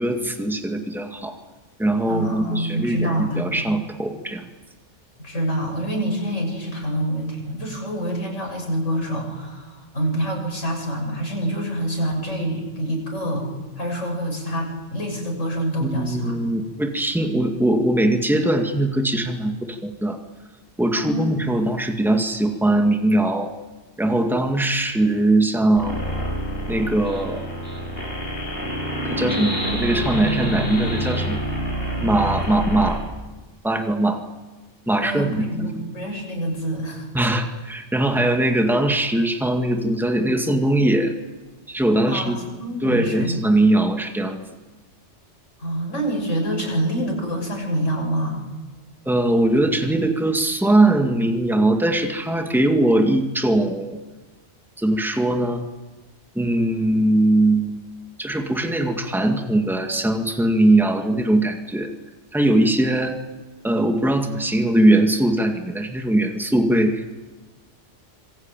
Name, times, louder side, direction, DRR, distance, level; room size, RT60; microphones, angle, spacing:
voice 1, 0.0-1.4 1.8-4.5 15.8-20.2 20.8-23.5 24.0-26.0 26.7-27.4 29.0-31.4 32.0-33.0 33.6-34.2 34.9-35.8 37.1-41.1 41.7-42.4 42.8-44.4 49.1-54.0 54.8-55.6 56.4-57.8 58.2-61.9 62.3-63.2 63.6-67.1, right 1 dB, ahead, 4 dB, 2.1 m, -21 dB
voice 2, 2.1-3.7 5.2-13.5 13.8-16.4 20.9-21.3 32.5-32.7 34.9-37.1 42.1-43.4 45.6-48.4, right 1 dB, 85° left, 1 dB, 7.5 m, -26 dB
sound 1, 25.8-33.0, equal, 50° left, 6.9 m, -27 dB
26.0 x 22.5 x 9.1 m, 1.3 s
omnidirectional pair, 1.3 m